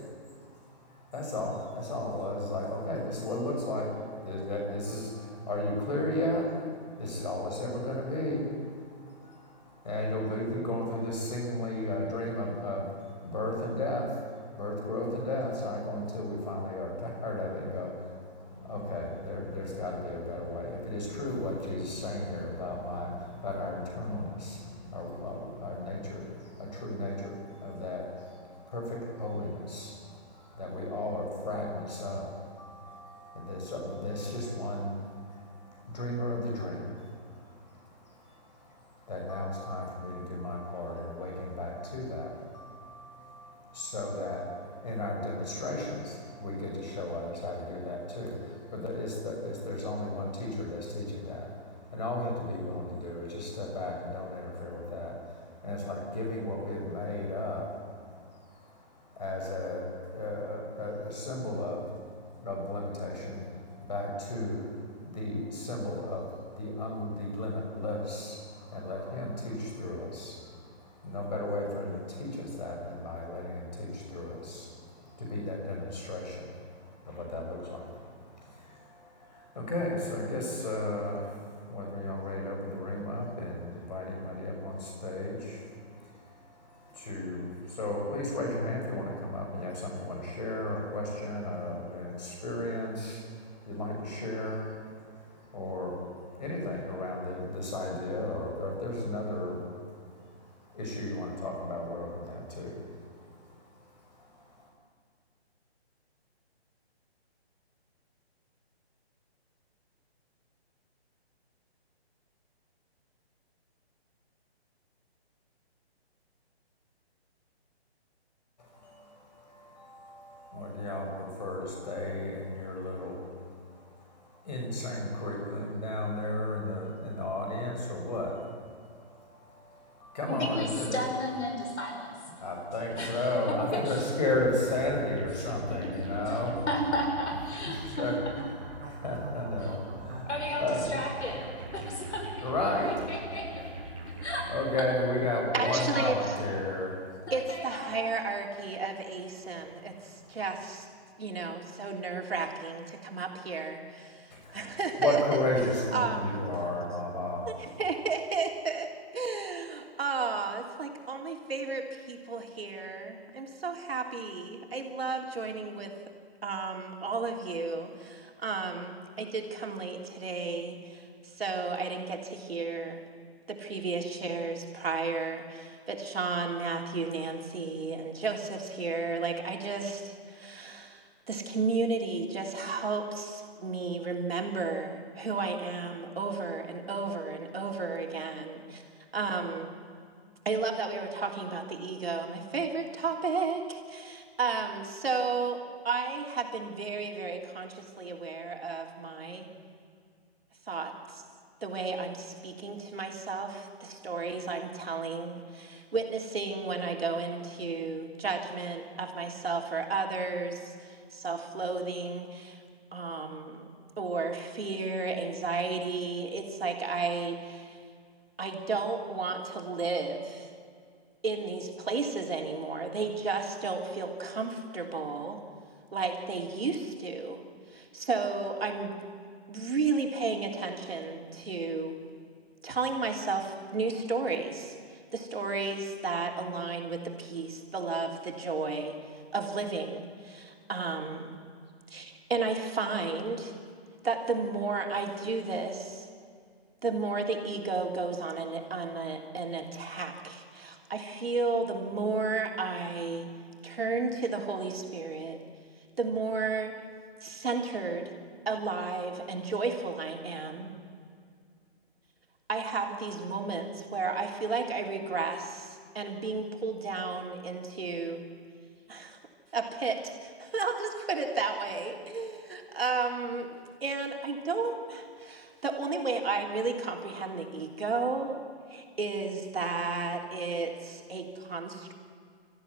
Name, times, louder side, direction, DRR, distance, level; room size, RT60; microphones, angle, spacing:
voice 1, 0.0-94.6 95.0-103.6 104.1-104.7 118.6-131.0 132.3-136.5 138.0-138.1 138.8-140.3 140.6-141.0 142.4-143.1 144.0-147.3 149.5-149.8 150.3-150.4 154.3-157.5, left 1 dB, 40° left, 1 dB, 6.6 m, -34 dB
sound 1, 18.5-26.3, left 4 dB, 15° left, 6.7 m, -47 dB
voice 2, 130.4-132.1 133.0-133.4 133.9-134.0 135.7-138.1 139.6-139.7 140.2-140.6 140.9-141.4 141.7-142.5 142.8-143.7 144.2-144.5 145.6-146.4 147.3-148.1, left 1 dB, 85° left, 1 dB, 7.8 m, -34 dB
sound 2, 134.3-144.6, right 2 dB, 5° right, 0.9 m, -41 dB
voice 3, 145.5-146.4 147.3-150.9 151.2-155.4 155.9-156.5 157.5-165.9 166.4-173.0 173.5-188.8 189.1-189.7 190.5-199.5 200.7-201.2 201.6-212.6 212.9-213.7 214.0-217.8 218.4-220.5 221.2-225.4 225.9-227.4 227.7-229.0 229.5-232.0 232.6-241.4 241.9-243.6 244.0-246.1 246.8-253.3 253.6-255.4 256.0-256.7 257.2-258.1 258.5-260.7 262.5-268.2 268.9-269.2 269.5-278.4 278.7-281.9, right 4 dB, 65° right, 3 dB, 3.5 m, -33 dB
27.5 x 14.5 x 9.7 m, 2.1 s
hypercardioid pair, 175°, 33 cm